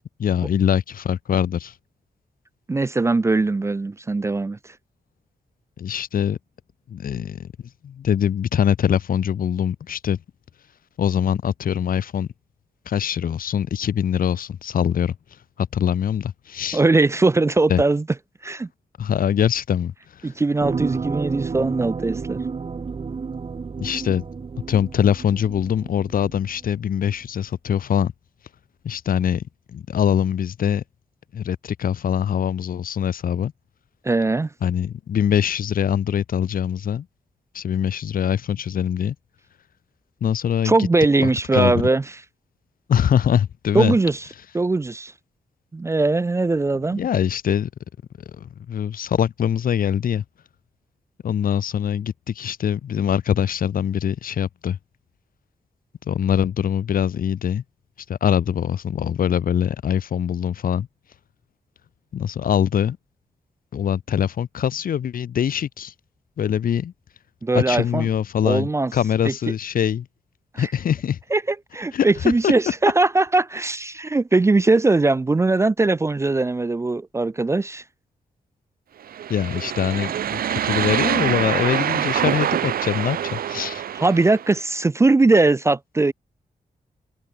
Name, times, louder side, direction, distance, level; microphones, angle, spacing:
voice 1, 0.2-1.7 5.8-6.4 6.9-7.5 7.8-10.2 11.0-12.3 12.9-15.2 15.6-16.8 17.7-17.8 19.0-20.3 23.8-24.2 24.7-28.1 28.8-29.4 29.7-30.8 31.3-33.5 34.6-37.1 37.5-39.1 40.2-40.9 41.2-41.7 42.9-43.9 46.9-47.7 48.4-50.2 51.2-54.8 56.1-57.6 58.1-60.9 62.1-63.0 63.7-65.9 66.4-66.9 67.5-70.1 70.6-71.2 71.9-72.1 72.4-72.5 79.3-83.8, left 9 dB, 75° left, 1.1 m, -23 dB
voice 2, 2.7-4.6 16.7-18.0 18.4-18.7 20.2-22.4 34.0-34.5 40.6-42.0 43.7-44.2 44.5-45.1 45.7-47.0 67.4-68.1 68.4-68.9 69.2-69.3 70.6-70.7 71.3-77.8 83.9-86.1, right 3 dB, 20° right, 0.4 m, -20 dB
sound 1, 20.6-26.7 27.0-27.1, right 5 dB, 40° right, 1.7 m, -31 dB
sound 2, 79.1-84.5, right 10 dB, 90° right, 0.9 m, -25 dB
wide cardioid pair, 105°, 15 cm